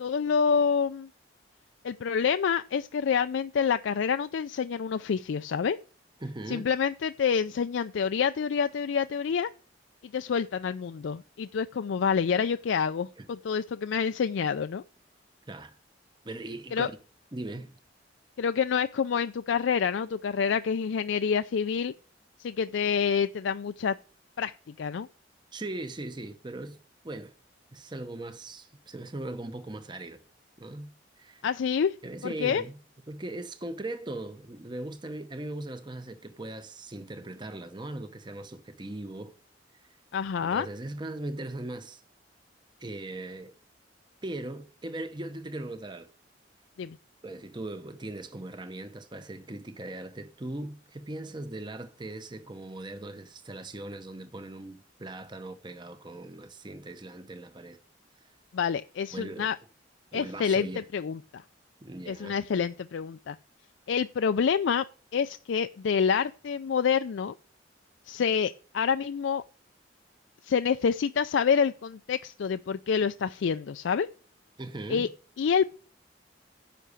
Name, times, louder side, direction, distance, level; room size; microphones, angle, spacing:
voice 1, 0.0-1.1 1.8-5.8 6.5-9.5 10.1-14.8 16.7-16.9 18.4-21.9 22.4-24.0 24.4-24.5 24.8-25.1 31.4-31.9 32.2-32.6 40.1-40.7 46.8-47.0 58.5-59.6 60.1-61.4 62.1-63.4 63.9-64.9 65.1-67.3 68.1-69.4 70.4-74.1 74.9-75.1 75.4-75.7, left 6 dB, 80° left, 0.4 m, -27 dB
voice 2, 6.2-6.7 13.2-13.3 15.5-15.8 16.2-16.9 17.3-17.7 25.5-26.8 27.0-27.3 27.7-30.2 30.6-31.4 32.0-32.8 33.1-39.3 40.4-42.0 42.8-43.5 44.2-46.1 47.2-57.8 59.1-59.5 60.1-60.9 61.8-62.4 74.6-75.1, right 2 dB, 25° right, 0.7 m, -39 dB
10.0 x 6.0 x 6.6 m
head